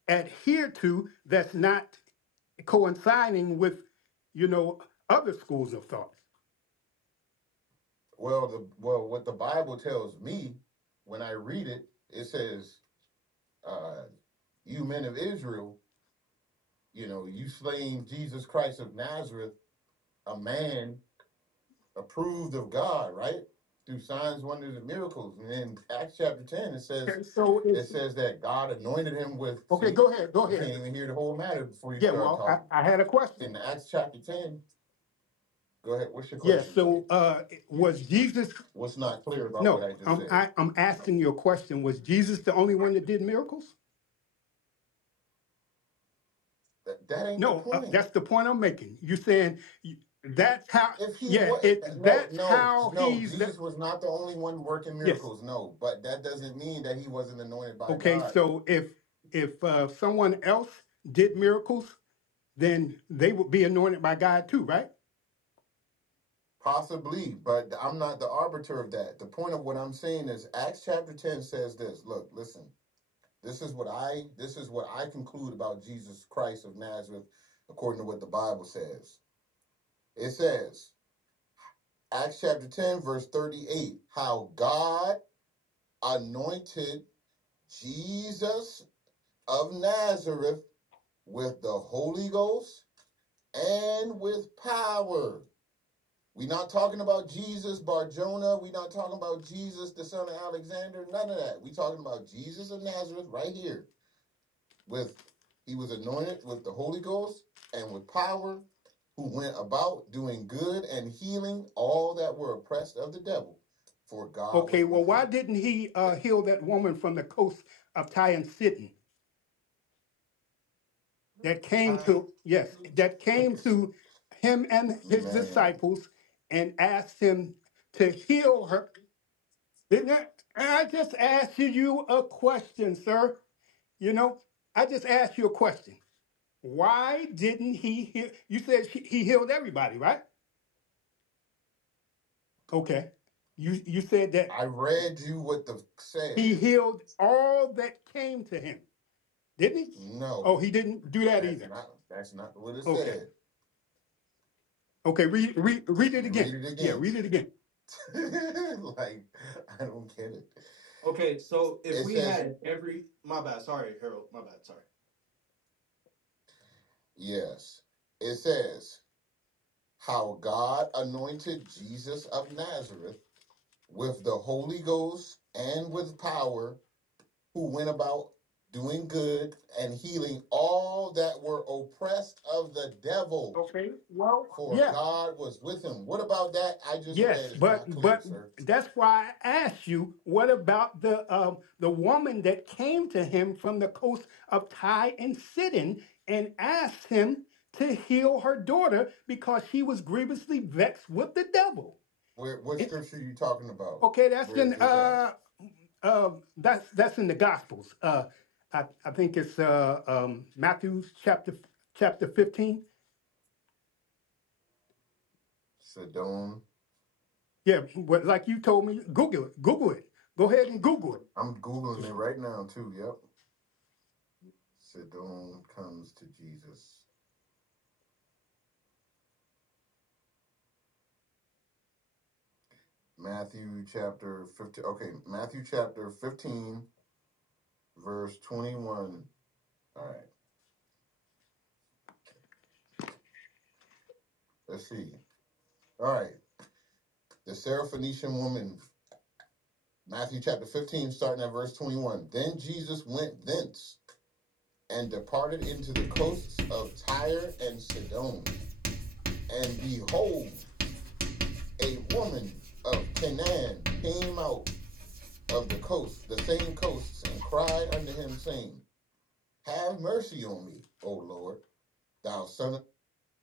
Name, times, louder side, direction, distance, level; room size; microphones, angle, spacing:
voice 1, 0.1-1.8 2.7-3.8 4.3-4.8 5.1-6.0 27.1-27.8 29.7-30.7 32.0-33.5 36.4-38.6 39.6-43.6 47.4-49.9 50.2-51.0 51.3-51.7 52.0-53.5 55.0-55.2 57.9-58.9 59.3-60.8 61.0-61.9 62.6-64.9 114.5-117.5 117.9-118.9 121.4-123.9 124.4-126.0 126.5-127.5 127.9-128.8 129.9-130.3 130.6-133.3 134.0-134.3 134.7-135.8 136.6-140.2 142.7-143.1 143.6-144.5 146.4-148.8 149.6-149.9 150.4-151.7 152.9-153.1 155.0-156.5 156.8-157.5 183.5-185.0 187.1-194.2 194.5-196.0 196.3-197.4 197.7-201.9 202.8-202.9 204.0-205.3 205.6-205.7 206.0-208.3 208.7-211.5 212.0-212.8 217.7-220.0 220.4-221.2 222.0-222.1 243.0-243.1, left 8 dB, 45° left, 0.6 m, -26 dB
voice 2, 8.2-10.5 11.1-11.8 12.1-12.8 13.6-14.1 14.7-15.7 16.9-19.5 20.3-20.9 22.1-23.4 23.9-27.1 27.7-30.0 30.5-32.5 33.4-34.6 35.8-36.9 37.7-37.8 38.7-40.4 42.8-42.9 46.9-48.0 51.0-58.3 66.6-72.7 73.4-77.2 77.8-79.1 80.2-80.9 81.6-81.7 82.1-85.1 86.0-87.0 87.7-88.8 89.5-90.6 91.3-92.8 93.5-95.4 96.3-103.8 104.9-105.1 105.7-107.4 107.7-108.6 109.2-113.5 114.1-115.0 123.6-123.7 125.0-125.7 144.5-146.4 150.0-150.5 151.4-151.8 152.1-153.3 156.1-157.0 157.9-161.1 161.9-162.4 167.2-167.8 168.2-169.0 170.0-173.1 173.9-176.7 177.5-178.2 178.7-183.6 184.6-188.4 202.4-204.0 204.5-205.1 215.8-216.6 221.4-223.1 224.8-226.9 233.2-236.8 238.0-239.2 240.0-240.2 244.7-245.2 246.0-246.3 247.5-248.8 250.1-253.9 254.9-258.5 259.5-260.6 261.8-264.6 265.5-268.8 269.6-271.6 272.2-272.8, right 3 dB, 15° right, 1.4 m, -34 dB
voice 3, 161.0-164.8, right 5 dB, 70° right, 1.1 m, -33 dB
Writing, 255.0-255.2 255.4-268.6, right 2 dB, 30° right, 1.3 m, -37 dB
3.2 x 2.6 x 3.7 m
cardioid pair, 90°, 30 cm